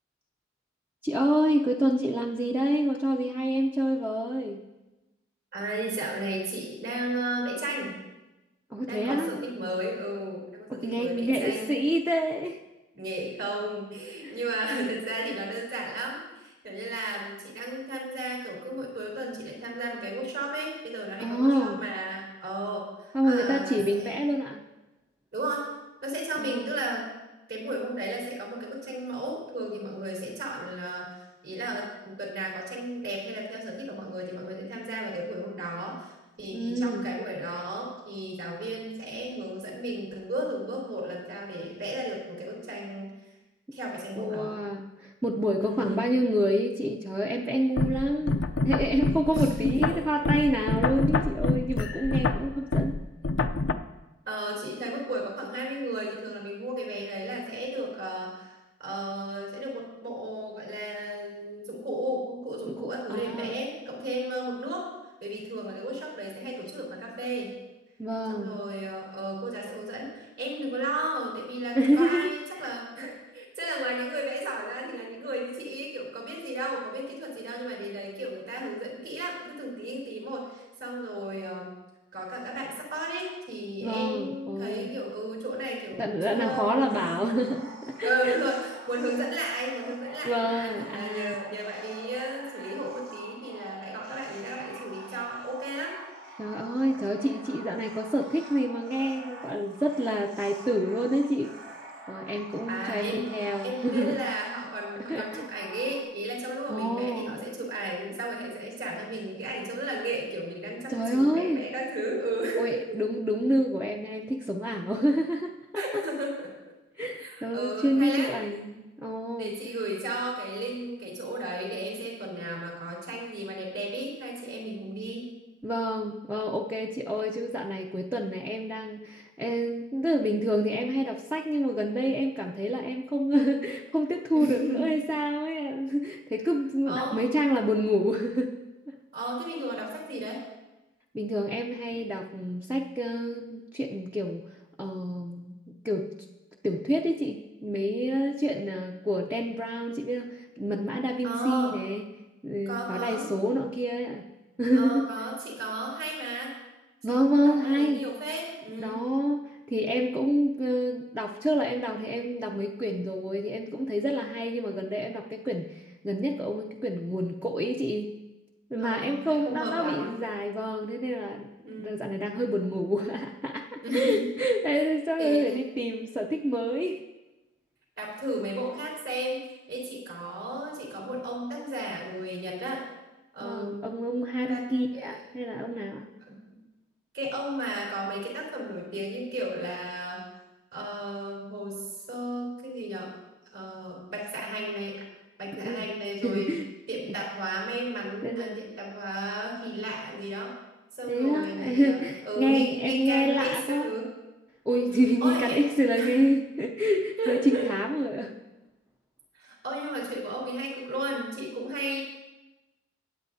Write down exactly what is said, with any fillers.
Chị ơi, cuối tuần chị làm gì đây? Có trò gì hay em chơi với? À, dạo này chị đang ờ, vẽ tranh, Ồ thế đang có á? sở thích mới. Ừ, đang có Ồ, sở thích nghe mới vẽ nghệ tranh. sĩ thế. Nghệ không, nhưng mà thật ra thì nó đơn giản lắm. Kiểu như là chị đang tham gia, kiểu cứ mỗi cuối tuần chị lại tham gia một cái workshop ấy. Bây giờ nó hay có workshop Ồ, mà ờ sao mà người ta à, nó chỉ mình sẽ, vẽ luôn ạ? đúng rồi, nó sẽ cho Ồ, mình, tức là cái buổi hôm đấy là sẽ có một cái bức tranh mẫu. Thường thì mọi người sẽ chọn là, ý là tuần nào có tranh đẹp hay là theo sở thích của mọi người thì mọi người sẽ tham gia vào cái buổi hôm đó. Thì trong ừ, cái buổi đó thì giáo viên sẽ hướng dẫn mình từng bước từng bước một làm sao để vẽ ra được một cái bức tranh theo cái tranh mẫu đó. wow. Một buổi có khoảng bao nhiêu người ý chị? Trời ơi, em vẽ ngu lắm. Em không có một tí hoa tay nào luôn ý chị ơi, nhưng mà cũng nghe cũng hấp dẫn. Ờ, chị thấy một buổi có khoảng hai mươi người thì thường là mình mua cái vé đấy là sẽ được ờ, ờ, sẽ được một bộ gọi là dụng cụ công cụ dụng cụ các thứ để À, vẽ, cộng thêm ờ, một nước, bởi vì thường là cái workshop đấy sẽ hay tổ chức ở quán cà phê. Xong vâng. rồi ờ, ờ, cô giáo sẽ hướng dẫn. Em đừng có lo, tại vì là có ai chắc là chắc là ngoài những người vẽ giỏi ra thì là những người như chị ý, kiểu có biết gì đâu, có biết kỹ thuật gì đâu, nhưng mà đến đấy kiểu người ta hướng dẫn kỹ lắm, cứ từng tí từng tí một. Xong rồi ờ, có cả các bạn support ấy thì em Vâng, ồ. thấy kiểu ừ chỗ này kiểu Đoạn, đoạn nào chưa khó là muốn, bảo. ờ đúng rồi, muốn hướng dẫn lại muốn hướng dẫn lại chẳng hạn, Vâng, hoặc là à. nhờ nhờ bạn ấy ờ, xử lý hộ một tí thì là lại gọi các bạn ấy ra, các bạn ấy xử lý cho ok lắm. Trời ơi, trời ơi, chị chị dạo này có sở thích gì mà nghe gọi là rất là tài tử luôn đấy chị. Rồi, em cũng cho À em đi em theo. em biết là họ còn họ còn chụp ảnh ấy, ý là trong lúc mà mình vẽ thì họ Ồ, sẽ chụp ảnh, xong rồi họ sẽ trả cho mình cái ảnh trông rất là nghệ, kiểu mình đang chăm trời chú vẽ ơi. vẽ các thứ. Ừ. Ôi, đúng đúng nư của em nha, em thích sống ảo. Trời ơi, Ừ, chuyên hay đi chụp lắm. ảnh. Để Ồ, chị gửi cho cái link cái chỗ đấy để em xem tuần nào mà có tranh gì mà đẹp đẹp ý, hai chị em mình cùng đi. vâng, vâng, ok chị ơi, chứ dạo này cuối tuần này em đang em, tức là bình thường thì em hay đọc sách nhưng mà gần đây em cảm thấy là em không không tiếp thu được nữa hay sao ấy. Thế cứ đọc mấy Ờ, trang là buồn ngủ. ờ thế mình vừa đọc sách gì đấy? Bình thường em hay đọc sách ờ, truyện kiểu ờ, kiểu tiểu thuyết ấy chị, mấy ờ, chuyện ờ, của Dan Brown chị biết không, Mật mã Da Vinci Ờ, này, ừ, có pháo đài có. số nọ kia ấy ạ. Ờ, có, chị có, hay mà. Chị Vâng cũng vâng, đọc bộ đấy hay nhiều phết. Ừ. đó. Thì em cũng ờ, đọc, trước là em đọc thì em đọc mấy quyển rồi thì em cũng thấy rất là hay, nhưng mà gần đây em đọc cái quyển gần nhất của ông ấy, cái quyển nguồn cội ấy chị, mà em Ờ, lại không, không nó hợp nó bị lắm. dài, vâng, thế nên là đợt Ừ. dạo này đang hơi buồn ngủ. Thế chắc là phải đi Thế tìm sở thích mới. đọc thử mấy bộ khác xem. Ê, chị có chị có một ông tác giả người Nhật á. Vâng, Ờm, ông ông ta Haruki ấy ạ hay là ông nào ạ? cái ông mà có mấy cái tác phẩm nổi tiếng như kiểu là ờ, hồ sơ cái gì nhở. Ờ, Bạch Dạ Hành này, Bạch Dạ Hành này, rồi tiệm tạp hóa may mắn, Đây à, tiệm tạp hóa kỳ lạ gì đó, xong thế rồi á. này ờ ừ, Nghe nghi nghi em nghe can lạ X các quá. thứ. Ui, gì Ôi, nghi can X là gì? Hơi trinh thám rồi ạ. ôi nhưng mà chuyện của ông ấy hay cực luôn, chị cũng hay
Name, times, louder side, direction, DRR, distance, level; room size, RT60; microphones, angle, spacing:
voice 1, 1.0-4.6 8.7-9.5 10.7-12.6 14.2-14.4 21.2-21.8 23.1-24.6 26.4-26.7 36.5-37.1 44.2-53.0 62.6-63.6 68.0-68.6 71.7-72.3 83.8-84.9 86.0-88.4 90.2-91.3 96.4-101.5 102.1-104.2 105.1-105.5 106.7-107.4 110.9-111.7 112.6-116.0 117.0-119.5 125.6-138.6 138.9-139.0 141.1-144.4 144.8-145.6 145.8-146.1 146.6-152.0 152.4-154.2 154.6-155.1 157.0-158.0 158.8-168.1 168.7-171.5 171.8-177.0 183.4-186.1 195.6-195.9 196.2-196.7 197.1-197.2 198.2-198.6 201.1-203.9 204.7-208.3, equal, 10° right, 0 dB, 0.6 m, -28 dB
voice 2, 5.5-8.0 8.9-11.7 12.9-24.2 25.3-25.7 26.0-27.1 27.5-36.1 36.4-43.1 43.7-44.6 45.6-46.0 49.3-50.0 51.9-52.1 54.2-64.9 65.2-67.6 68.3-81.7 82.1-87.1 88.0-96.0 102.7-113.0 115.7-116.5 117.2-118.4 119.4-125.3 134.3-134.8 136.9-137.2 139.1-140.4 151.2-151.8 152.7-153.3 154.7-156.5 157.0-159.0 168.8-170.2 171.6-172.0 173.8-174.3 174.7-174.8 175.2-175.6 178.0-182.9 183.3-183.9 184.5-184.7 184.9-185.2 186.3-186.6 187.1-190.2 190.7-193.1 193.5-195.0 195.4-196.5 196.9-200.5 201.0-204.1 204.7-204.9 205.2-206.2 207.2-207.7 209.3-212.0, right 1 dB, 60° right, -2 dB, 4.3 m, -34 dB
sound 1, 47.8-53.7, left 3 dB, 80° left, 0.5 m, -26 dB
sound 2, 86.9-106.0, right 3 dB, 85° right, 1.9 m, -45 dB
21.5 x 8.8 x 2.7 m, 1.0 s
head